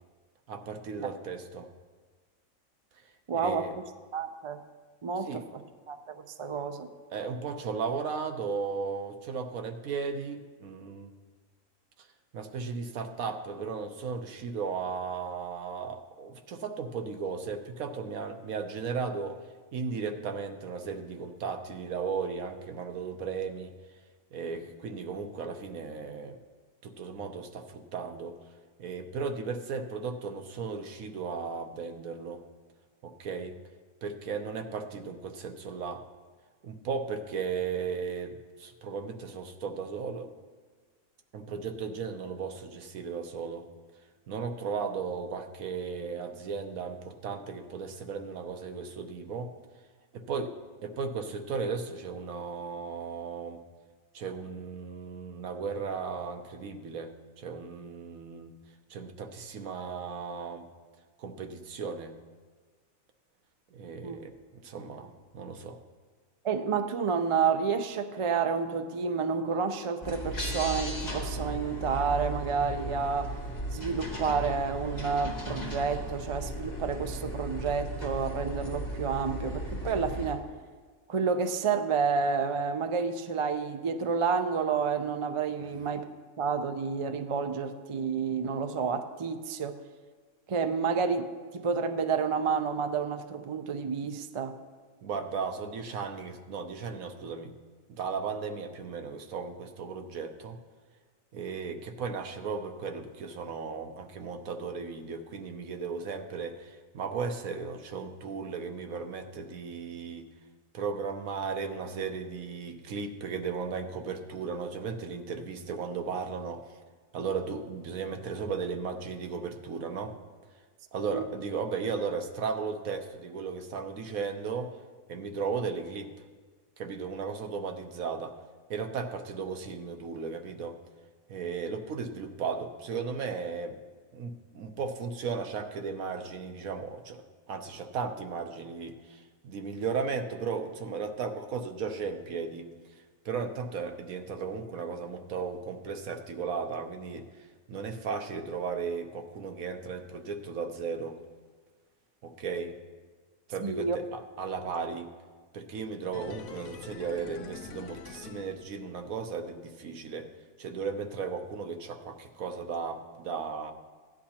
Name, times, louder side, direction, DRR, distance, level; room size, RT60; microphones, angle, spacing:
voice 1, 0.5-1.7 3.3-3.7 5.2-5.5 7.1-11.1 12.3-19.4 19.7-23.7 24.3-26.4 26.8-28.4 28.8-32.4 33.0-33.6 34.0-36.0 36.6-40.3 41.3-43.7 44.3-49.5 50.1-50.6 50.8-53.6 54.1-58.5 58.9-60.7 61.2-62.1 63.7-65.8 95.0-97.5 97.9-100.6 101.3-110.3 110.7-116.6 117.1-120.1 120.9-124.7 125.1-126.1 126.8-128.4 128.7-130.8 131.3-133.8 134.1-142.7 143.2-147.3 147.7-151.2 152.2-152.8 153.5-155.1 155.5-160.3 160.6-163.7, right 5 dB, 80° right, 6 dB, 1.3 m, -35 dB
voice 2, 3.3-3.7 4.1-4.6 5.0-6.9 64.0-64.2 66.4-73.4 73.7-80.5 81.1-86.0 86.4-89.8 90.5-91.3 91.5-94.5 121.1-121.2 153.6-154.0, right 5 dB, 50° right, 7 dB, 0.3 m, -30 dB
sound 1, 70.0-80.3, equal, 30° left, 2.7 m, -36 dB
sound 2, 156.1-159.2 159.5-159.6, left 6 dB, 85° left, 1.1 m, -45 dB
16.5 x 10.5 x 2.9 m, 1.4 s
omnidirectional pair, 1.4 m